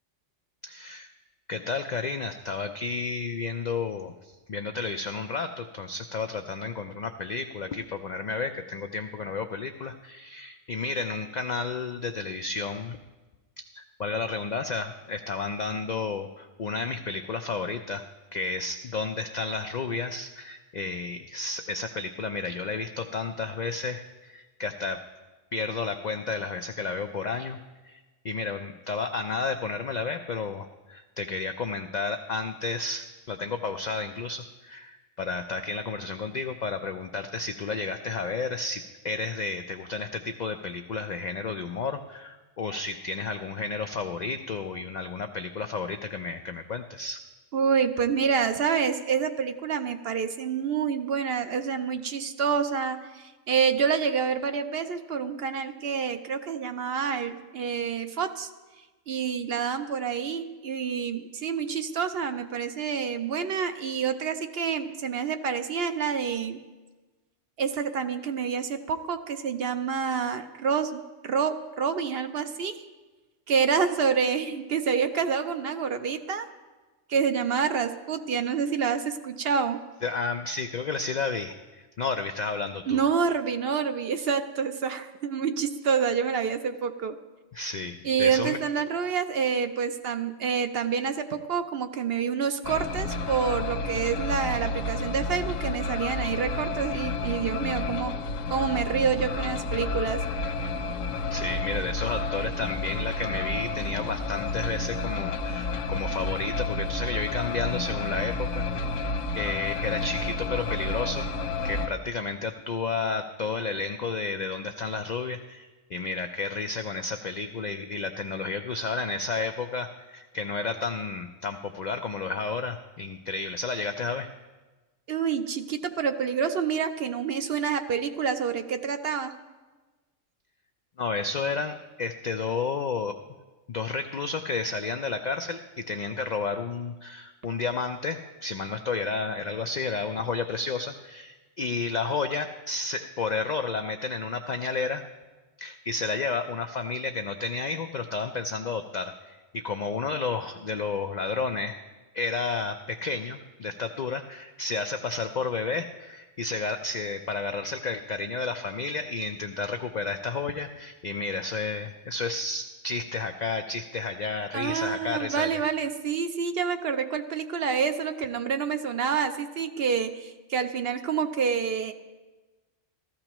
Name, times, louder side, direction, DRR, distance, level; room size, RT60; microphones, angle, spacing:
voice 1, 0.6-1.1 1.5-13.0 13.6-18.0 18.3-25.0 25.5-27.6 27.8-47.2 80.0-83.0 87.5-88.6 101.3-108.9 109.3-111.3 111.6-124.3 131.0-133.2 133.7-145.0 145.6-151.8 152.1-165.6, left 4 dB, 75° left, 7 dB, 0.4 m, -32 dB
voice 2, 47.5-58.5 58.8-66.6 67.6-72.9 73.5-76.5 77.1-79.8 82.9-87.2 88.0-98.2 98.5-100.2 125.1-129.4 164.5-171.9, right 6 dB, 60° right, 9 dB, 0.7 m, -27 dB
sound 1, 92.6-111.9, left 3 dB, 90° left, 1.0 m, -30 dB
15.5 x 13.5 x 3.0 m, 1.2 s
omnidirectional pair, 1.3 m